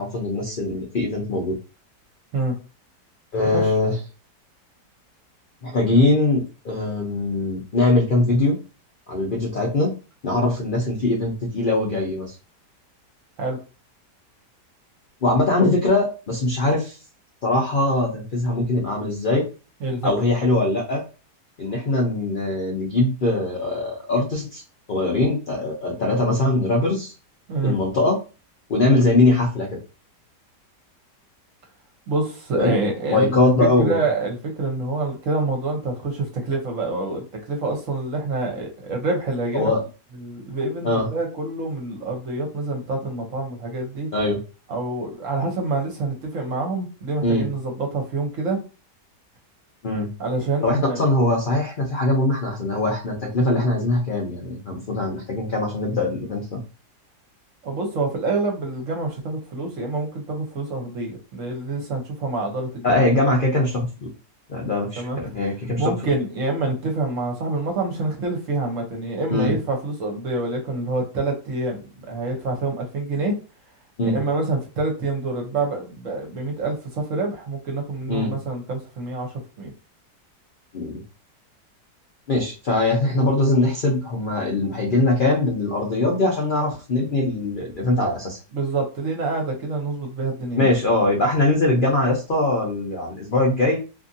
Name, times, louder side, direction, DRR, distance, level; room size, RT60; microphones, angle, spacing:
voice 1, 0.0-1.6 3.3-4.0 5.6-8.6 9.1-10.0 10.2-12.3 15.2-17.0 17.4-19.4 20.0-21.0 21.6-24.6 24.9-27.1 27.6-28.2 28.7-29.8 32.6-32.7 33.1-34.0 39.5-39.8 40.8-41.1 44.1-44.4 47.2-47.4 49.8-50.1 50.6-56.6 62.8-64.1 64.5-65.9 69.3-69.5 74.0-74.2 78.1-78.4 80.7-81.0 82.3-88.4 90.6-93.8, left 2 dB, 85° left, -1 dB, 0.4 m, -21 dB
voice 2, 32.1-39.7 40.1-44.1 44.7-48.6 50.2-51.0 57.6-63.0 65.0-65.2 65.8-73.3 74.0-79.7 88.5-90.7, right 3 dB, 60° right, 1 dB, 1.0 m, -26 dB
2.8 x 2.6 x 2.5 m, 0.32 s
omnidirectional pair, 1.8 m